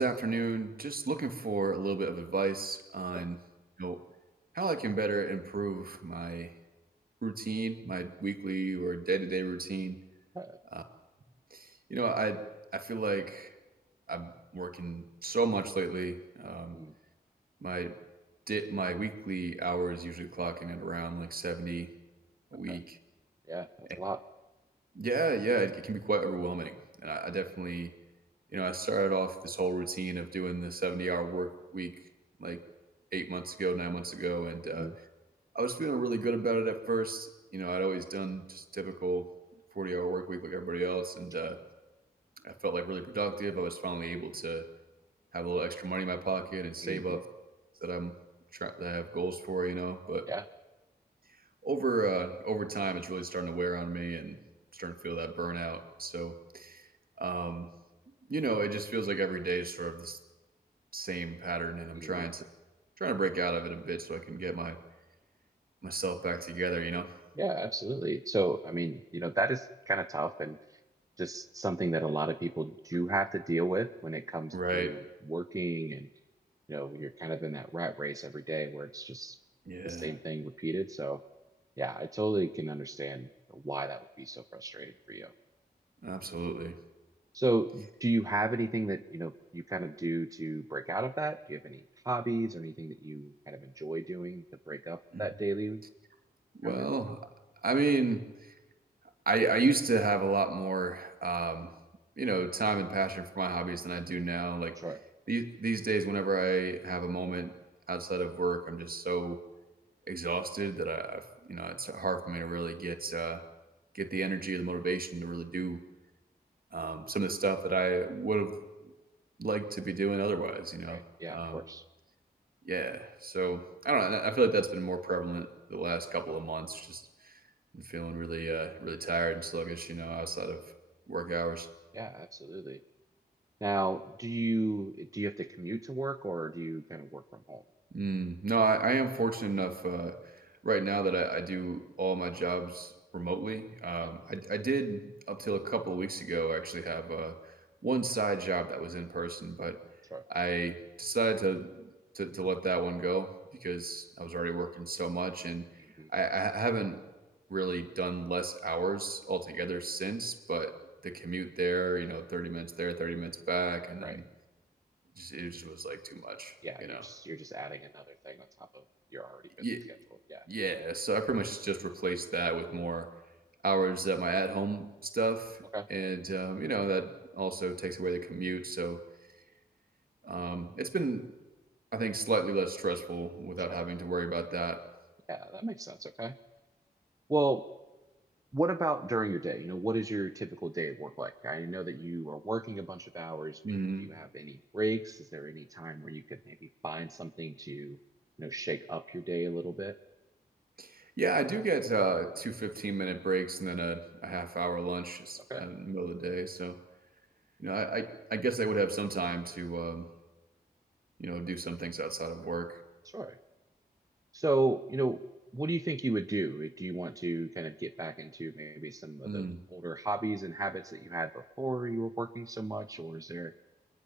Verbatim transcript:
Afternoon. Just looking for a little bit of advice on, you know, how I can better improve my routine, my weekly or day-to-day routine. Uh, Uh, you know, I I feel like I'm working so much lately. Um, mm, my di my weekly hours usually clocking at around like seventy a okay. week. Yeah, that's a lot. Yeah, yeah, it, it can be quite overwhelming. And I, I definitely, you know, I started off this whole routine of doing the seventy hour work week like eight months ago, nine months ago. And uh, Mm, I was feeling really good about it at first. You know, I'd always done just typical forty hour work week like everybody else. And uh, I felt like really productive. I was finally able to have a little extra money in my pocket and save up mhm. that I'm trying to have goals for, you know. But Yeah, over uh, over time, it's really starting to wear on me and starting to feel that burnout. So, um, you know, it just feels like every day is sort of this same pattern, and I'm mhm. trying to trying to break out of it a bit so I can get my myself back together. You know. Yeah, absolutely. So, I mean, you know, that is kind of tough and just something that a lot of people do have to deal with when it comes Right. to working and, you know, you're kind of in that rat race every day where it's just the Yeah. same thing repeated. So, yeah, I totally can understand why that would be so frustrating for you. Absolutely. So, do you have anything that, you know, you kind of do to break out of that? Do you have any hobbies or anything that you kind of enjoy doing to break up that Mhm. daily kind of routine? Well, I mean, I I used to have a lot more, um, you know, time and passion for my hobbies than I do now. Like Sure. these these days, whenever I have a moment outside of work, I'm just so exhausted that I, I've, you know, it's hard for me to really get uh, get the energy or the motivation to really do um, some of the stuff that I would have liked to be doing otherwise. You know, Right. Yeah, of um, course. yeah. So I don't know. I feel like that's been more prevalent the last couple of months. Just been feeling really, uh, really tired and sluggish. You know, outside of work hours. Yeah, absolutely. Now, do you do you have to commute to work or do you kind of work from home? Mm, no, I, I am fortunate enough uh, right now that I, I do all my jobs remotely. Okay. Um, I, I did up till a couple of weeks ago actually have uh, one side job that was in person, but Sure. I decided to, to to let that one go because I was already working so much, and Hmm. I, I haven't really done less hours altogether since. But the commute there, you know, thirty minutes there, thirty minutes back, and Right. then just, it just was like too much, Yeah, you you're know. just you're just adding another thing on top of your already busy Yeah, schedule. Yeah. yeah. So I pretty much just replaced that with more hours at my at-home stuff, Okay. and um, you know that also takes away the commute. So um, it's been, I think, slightly less stressful without Sure. having to worry about that. Yeah, that makes sense. Okay. Well, what about during your day? You know, what does your typical day of work like? I know that you are working a bunch of hours. Maybe do you Mhm. have any breaks? Is there any time where you could maybe find something to, you know, shake up your day a little bit? Yeah, I do get uh, two fifteen-minute breaks and then a, a half-hour lunch s- Okay. in the middle of the day. So you know, I, I, I guess I would have some time to um, you know do some things outside of work. Sure. So, you know, what do you think you would do? Do you want to kind of get back into maybe some of those Mm. older hobbies and habits that you had before you were working so much, or is there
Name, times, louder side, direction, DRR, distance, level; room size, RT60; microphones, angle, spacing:
voice 1, 0.0-3.4 3.8-4.0 4.5-6.5 7.2-10.0 10.7-10.8 11.5-12.4 12.7-13.5 14.1-16.8 17.6-17.9 18.5-21.9 22.5-23.0 24.9-26.7 27.0-27.9 28.5-31.9 32.4-32.6 33.1-34.9 35.5-39.3 39.7-41.6 42.4-44.7 45.3-47.3 47.8-48.1 48.5-50.3 51.6-54.4 54.7-56.8 57.2-57.7 58.3-60.2 60.9-62.4 63.0-64.8 65.8-67.1 74.5-75.0 79.7-80.1 86.0-86.8 95.1-95.2 96.5-97.2 97.6-98.5 99.3-101.7 102.2-104.8 105.3-107.5 107.9-109.4 110.1-113.4 113.9-115.8 116.7-118.6 119.4-121.0 121.3-121.6 122.6-127.4 127.7-130.6 131.1-131.7 137.9-147.5 147.8-149.8 150.3-151.9 152.1-153.3 153.6-155.7 156.1-157.0 157.5-160.7 161.0-164.2 165.2-166.6 166.8-167.0 169.6-169.8 170.5-173.1 173.6-179.0 180.2-181.3 181.9-184.8 193.6-194.1 200.8-206.8 207.6-210.1 211.2-212.8 219.2-219.6, right 3 dB, 60° right, 8 dB, 2.5 m, -32 dB
voice 2, 23.5-24.2 34.7-34.9 46.8-47.2 50.3-50.4 62.0-62.3 67.4-70.8 71.2-76.1 76.7-79.4 79.8-81.2 81.8-85.3 87.3-95.8 96.6-96.9 104.8-105.0 120.9-121.8 131.9-132.8 133.6-137.2 137.5-137.6 144.0-144.1 150.1-150.2 156.0-156.1 164.0-164.2 166.6-168.8 169.1-169.7 170.3-170.5 175.7-175.9 183.7-183.8 185.3-186.4 187.3-187.6 188.5-198.0 198.4-199.9 205.5-205.6 213.0-213.4 214.3-215.2 215.5-223.5, right 2 dB, 20° right, 12 dB, 1.0 m, -34 dB
22.0 x 22.0 x 7.3 m, 1.1 s
cardioid pair, 45°, 17 cm